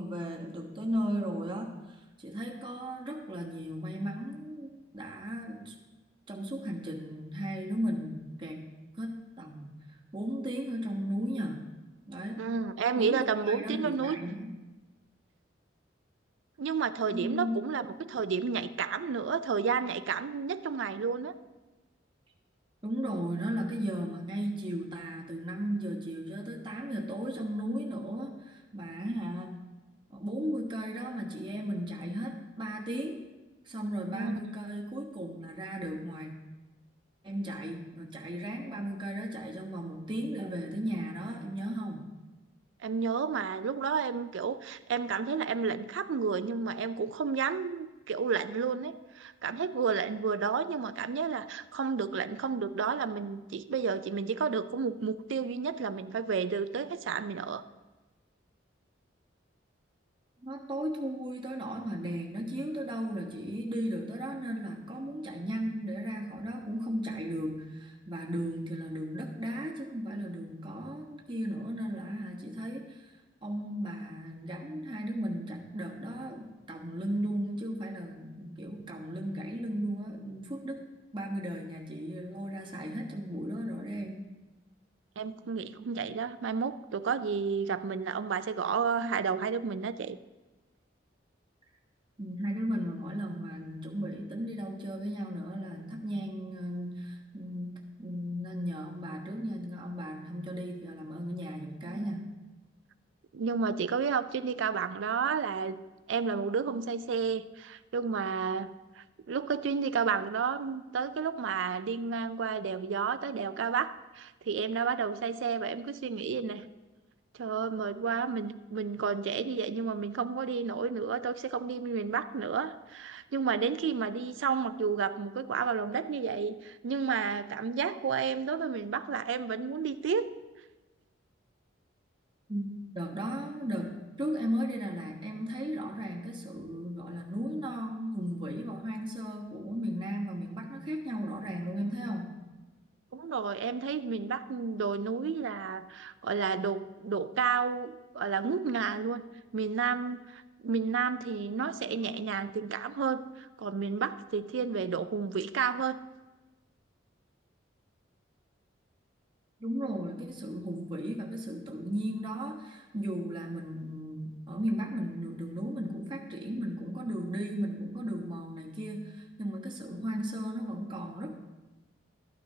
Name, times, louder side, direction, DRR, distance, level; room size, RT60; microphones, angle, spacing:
voice 1, 0.0-1.7 2.2-5.7 6.3-8.7 9.0-9.8 10.1-11.7 12.1-12.4 13.0-14.5 17.1-18.2 22.8-29.5 30.1-33.2 33.6-36.3 37.2-42.1 60.4-73.1 73.4-80.8 81.1-84.2 92.2-102.3 132.5-142.3 152.0-152.1 159.6-171.3, equal, 25° right, -1 dB, 1.1 m, -36 dB
voice 2, 12.4-14.2 16.6-21.3 34.1-34.5 42.8-57.6 85.2-90.2 103.3-105.8 106.1-116.6 117.4-130.3 143.1-149.2 149.5-156.0, right 6 dB, 80° right, 13 dB, 0.4 m, -31 dB
13.0 x 9.2 x 2.8 m, 1.1 s
head